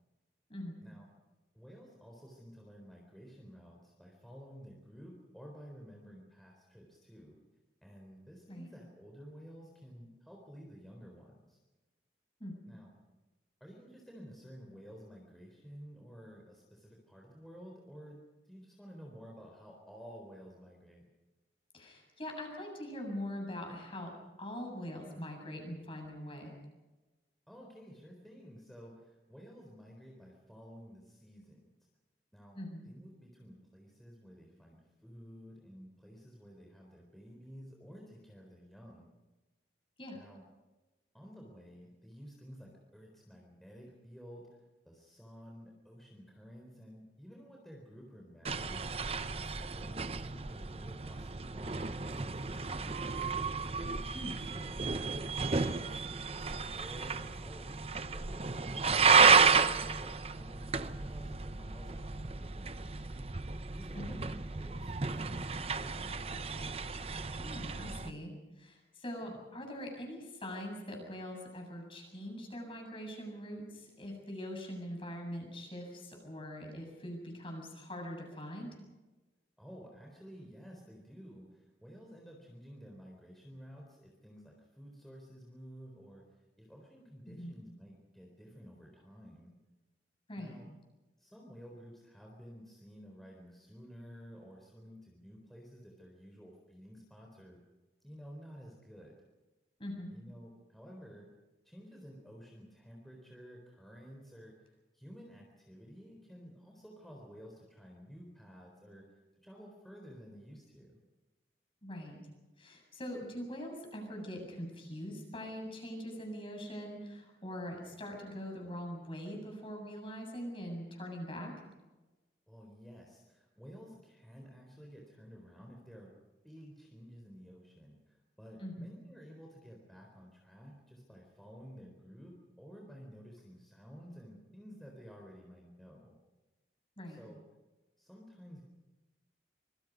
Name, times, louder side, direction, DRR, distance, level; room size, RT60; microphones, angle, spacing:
voice 1, 1.5-7.4 7.8-11.6 12.7-12.9 13.6-21.1 27.5-31.7 32.3-32.6 32.8-39.1 40.1-40.4 41.1-53.3 54.4-54.8 55.4-59.0 59.5-66.4 69.2-69.4 79.6-89.5 90.4-90.7 91.2-97.6 98.0-99.2 100.1-101.3 101.6-109.1 109.4-111.0 122.5-126.1 126.4-136.2 137.1-137.4 138.0-138.6, equal, ahead, -1 dB, 3.9 m, -52 dB
voice 2, 21.7-24.1 24.4-26.5 32.6-32.8 40.0-40.2 54.1-54.4 63.9-64.2 67.3-68.3 68.6-78.7 87.3-87.5 90.3-90.5 99.8-100.1 111.8-112.2 112.6-121.5 128.6-128.9 137.0-137.2, equal, 30° left, 2 dB, 7.4 m, -42 dB
sound 1, 48.5-68.1, right 5 dB, 35° right, 0.8 m, -32 dB
26.0 x 24.0 x 5.3 m, 1.1 s
head